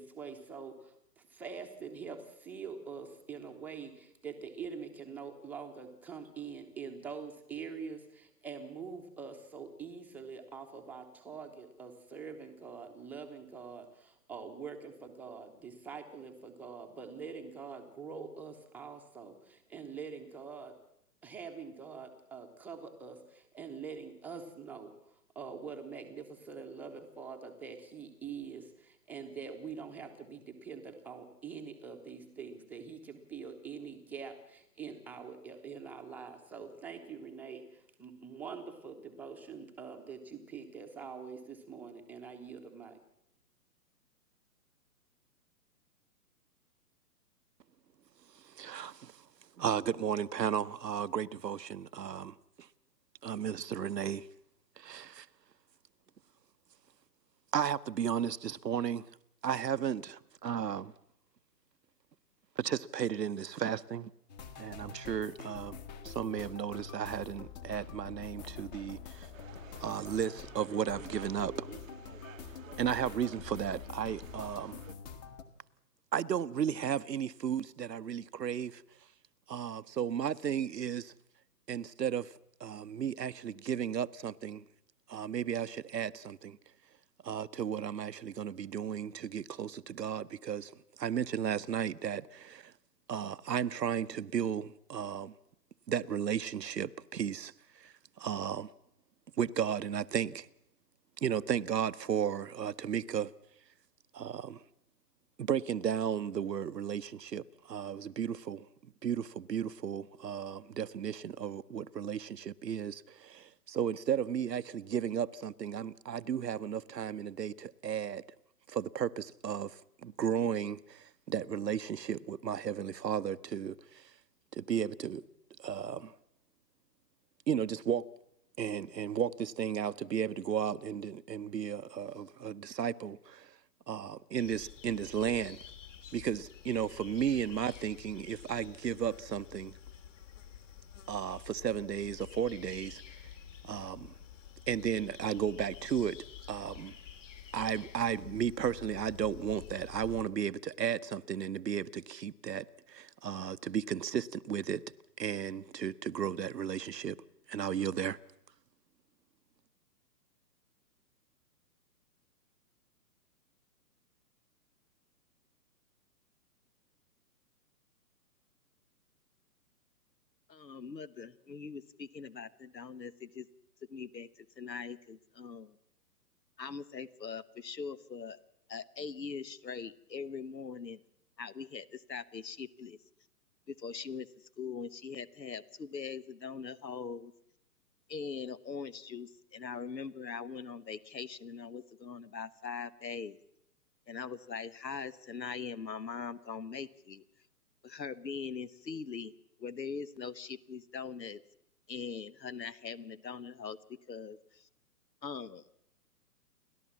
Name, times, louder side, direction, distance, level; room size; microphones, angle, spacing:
voice 1, 0.0-20.7 21.2-43.0, right 6 dB, 5° right, 0.9 m, -45 dB
voice 2, 48.4-49.2 49.6-52.7 53.2-54.3 54.8-55.3 57.5-59.1 59.4-60.9 62.6-64.1 64.6-65.8 66.0-69.3 69.8-71.7 72.8-74.8 76.1-78.8 79.5-81.1 81.7-82.3 82.6-84.6 85.1-86.6 87.2-90.7 91.0-92.7 93.1-95.4 95.9-98.7 99.4-100.5 101.2-103.3 104.1-104.6 105.4-108.7 109.0-118.2 118.7-124.1 124.5-125.2 125.6-126.1 127.5-128.0 128.6-133.6 133.9-135.6 136.1-139.7 141.1-143.0 143.6-144.1 144.7-146.2 146.5-147.0 147.5-154.8 155.2-157.2 157.5-158.2, right 8 dB, 80° right, 0.8 m, -34 dB
sound 1, 64.3-75.4, left 6 dB, 25° left, 1.3 m, -46 dB
sound 2, 69.3-74.9, right 9 dB, 55° right, 0.8 m, -52 dB
sound 3, 134.4-150.2, left 9 dB, 50° left, 2.4 m, -50 dB
voice 3, 170.5-173.5 173.9-175.7 176.6-178.4 178.7-181.0 181.4-183.0 183.7-184.3 184.6-187.3 188.1-193.4 194.1-197.2 197.8-199.3 199.6-201.4 201.9-203.8 204.1-204.6 205.2-205.6, left 6 dB, 85° left, 1.2 m, -41 dB
29.0 x 12.0 x 7.4 m
figure-of-eight pair, 140°, 49 cm